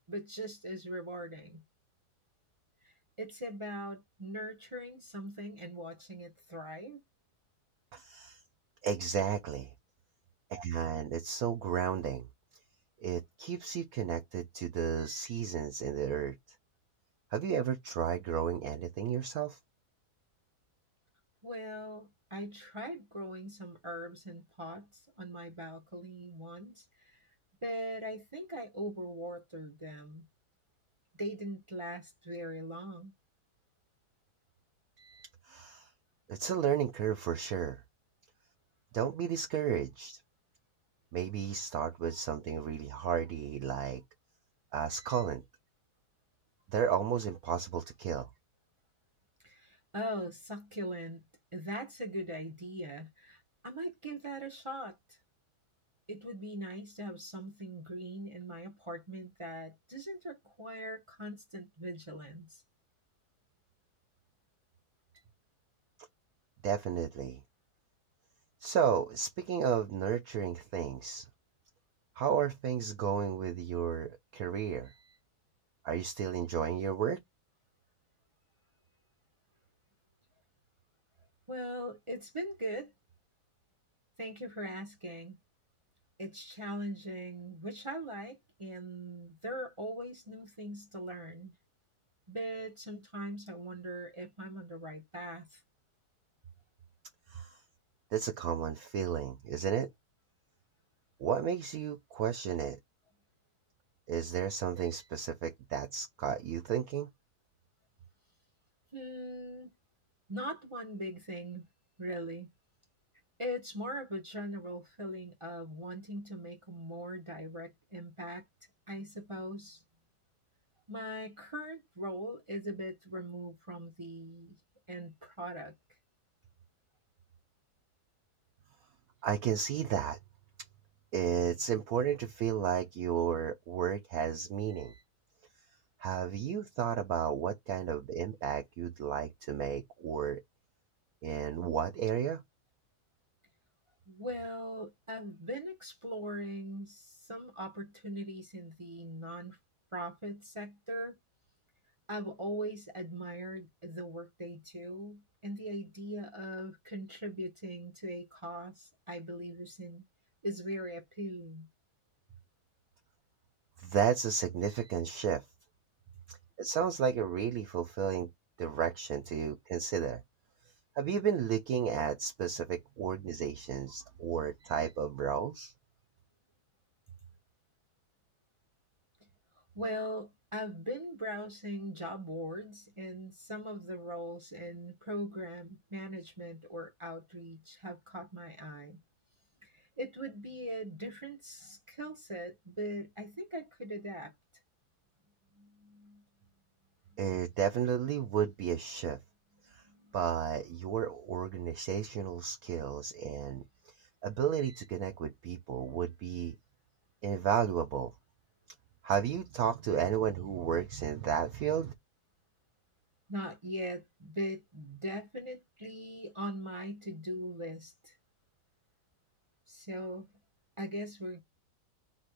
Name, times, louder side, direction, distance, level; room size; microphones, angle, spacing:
voice 1, 0.1-1.6 2.8-7.0 21.4-27.2 27.6-30.2 31.2-33.1 49.4-51.2 51.5-55.2 56.1-62.6 81.5-82.9 84.2-85.4 86.2-91.5 92.3-95.6 108.9-109.7 110.3-111.6 112.0-112.5 113.4-118.4 118.9-119.8 120.9-124.6 124.9-125.7 144.1-149.6 149.9-151.1 152.1-160.0 160.4-161.7 179.7-189.0 189.6-194.3 195.6-196.2 197.1-197.2 199.9-200.1 213.3-218.2 219.7-220.3 220.8-221.4, equal, 35° right, 0.5 m, -41 dB
voice 2, 7.9-8.4 8.8-9.7 10.5-12.3 13.0-16.4 17.3-19.6 35.0-35.9 36.3-37.8 38.9-40.2 41.1-44.0 44.7-45.4 46.7-48.3 66.6-67.4 68.6-71.2 72.2-75.0 75.8-77.2 97.3-97.6 98.1-99.9 101.2-102.8 104.1-107.1 129.2-130.2 131.1-135.0 136.0-140.4 141.2-142.4 163.8-165.4 166.6-168.3 168.6-170.2 171.0-175.7 197.2-199.2 199.7-199.8 200.1-203.6 204.0-206.5 207.2-208.1 209.0-211.9, right 8 dB, 70° right, 0.9 m, -33 dB
4.2 x 2.3 x 4.6 m
omnidirectional pair, 1.8 m